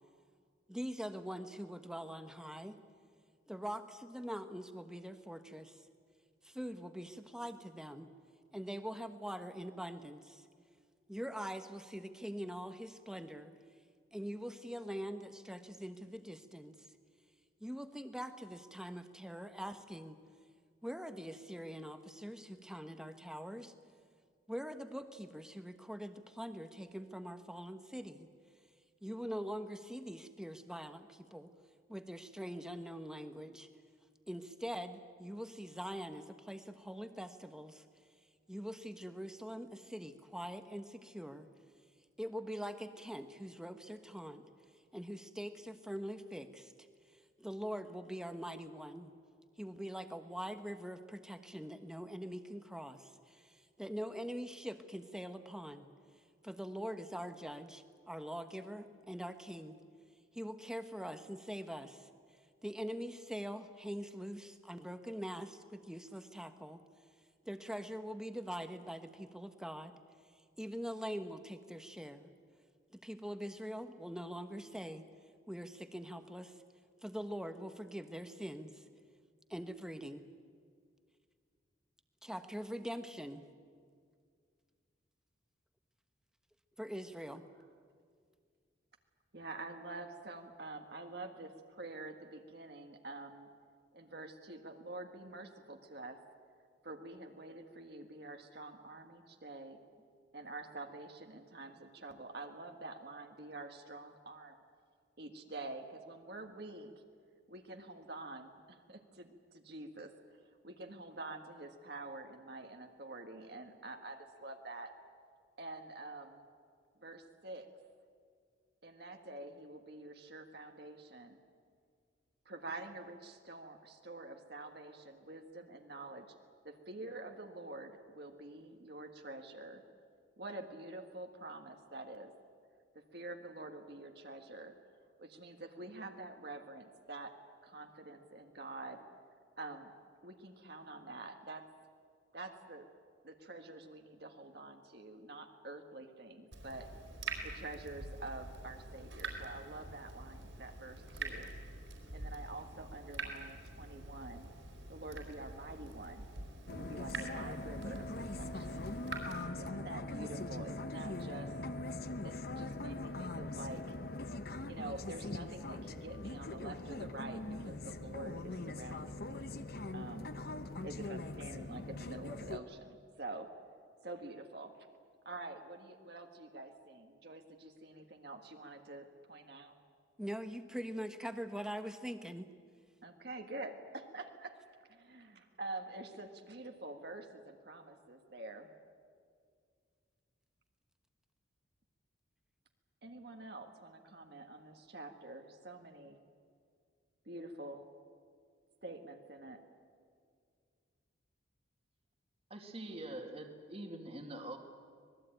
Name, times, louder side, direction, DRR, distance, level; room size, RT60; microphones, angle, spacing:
voice 1, 0.7-2.8 3.5-5.8 6.4-8.1 8.5-10.4 11.1-13.5 14.1-16.7 17.6-20.2 20.8-23.7 24.5-28.3 29.0-31.5 31.9-33.7 34.3-37.8 38.5-41.5 42.2-44.5 44.9-46.7 47.1-49.1 49.6-55.9 56.4-59.8 60.3-62.1 62.6-66.8 67.4-69.9 70.6-72.3 72.9-75.0 75.5-76.6 77.0-78.8 79.5-80.2 82.2-83.4 86.8-87.4 180.2-182.5, equal, 5° right, 8 dB, 1.2 m, -43 dB
voice 2, 89.3-93.5 93.9-96.2 96.8-99.8 100.3-104.6 105.2-106.9 107.5-110.1 110.6-114.9 115.6-116.4 117.0-117.7 118.8-121.4 122.5-126.3 126.6-129.8 130.4-132.3 132.9-134.7 135.2-137.3 137.6-139.0 139.6-139.9 140.2-141.6 142.3-142.9 143.2-146.9 147.4-151.5 152.1-154.5 154.9-156.3 156.7-158.9 159.5-161.5 162.2-164.0 164.6-169.5 169.9-170.3 170.8-173.5 174.0-174.7 175.3-179.7 183.0-184.6 184.8-188.7 193.0-196.2 197.3-197.9 198.8-199.6, right 2 dB, 55° right, 4 dB, 1.7 m, -47 dB
Water tap faucet / Drip, 146.5-159.4, right 3 dB, 70° right, 4.6 m, -46 dB
sound 1, 156.7-172.6, left 2 dB, 50° left, 1.0 m, -42 dB
voice 3, 202.5-204.6, right 1 dB, 30° right, 4 dB, 2.1 m, -44 dB
25.0 x 20.0 x 9.1 m, 2.1 s
head